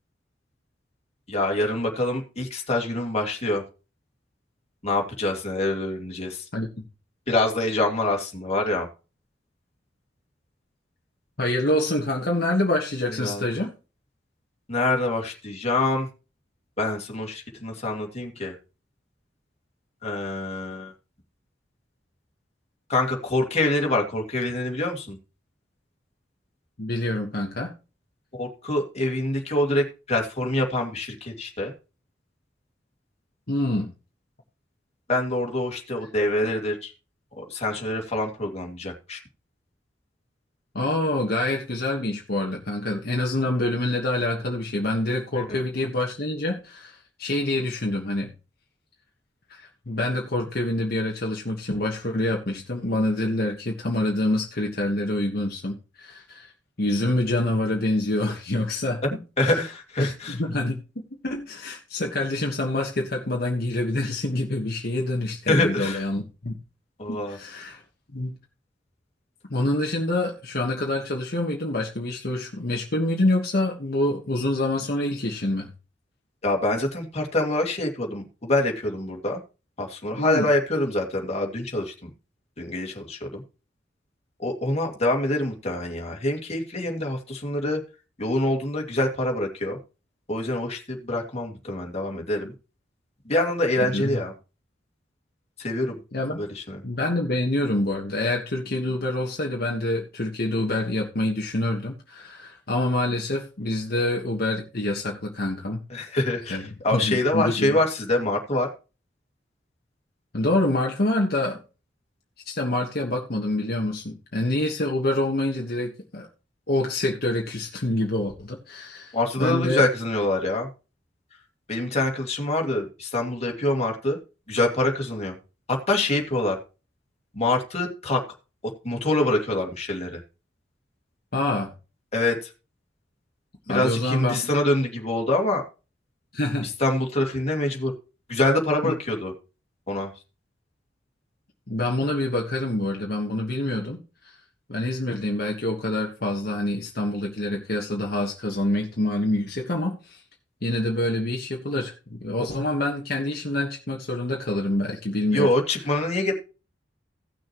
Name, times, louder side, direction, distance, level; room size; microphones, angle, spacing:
voice 1, 1.3-3.6 4.8-6.4 7.3-8.9 13.1-13.4 14.7-16.1 16.8-18.5 20.0-20.9 22.9-25.2 28.3-31.7 35.1-36.9 37.3-39.2 45.3-45.6 59.4-60.4 65.5-66.0 67.0-67.4 76.4-79.4 79.8-82.1 82.6-83.4 84.4-87.8 88.2-89.8 90.3-92.5 93.3-94.3 95.6-96.0 96.3-96.8 105.9-106.6 106.8-108.7 119.1-120.7 121.7-124.2 124.5-125.4 125.7-126.6 127.3-128.2 128.8-130.2 132.1-132.5 133.7-135.6 136.6-137.9 138.3-139.3 139.9-140.1 155.3-156.3, left 2 dB, 35° left, 2.4 m, -25 dB
voice 2, 6.5-6.8 11.4-13.7 26.8-27.7 33.5-33.9 40.7-48.3 49.5-56.5 56.8-59.2 59.4-59.6 60.0-66.5 67.1-67.8 68.1-68.4 69.5-75.7 80.2-80.5 93.9-94.2 96.1-96.4 96.8-105.8 106.5-107.8 110.3-111.6 112.4-116.3 116.7-119.8 131.3-131.7 133.7-134.5 136.3-136.7 138.8-138.9 141.7-144.4 144.7-150.2 150.6-155.5, left 1 dB, 55° left, 1.5 m, -26 dB
17.0 x 6.5 x 3.1 m
head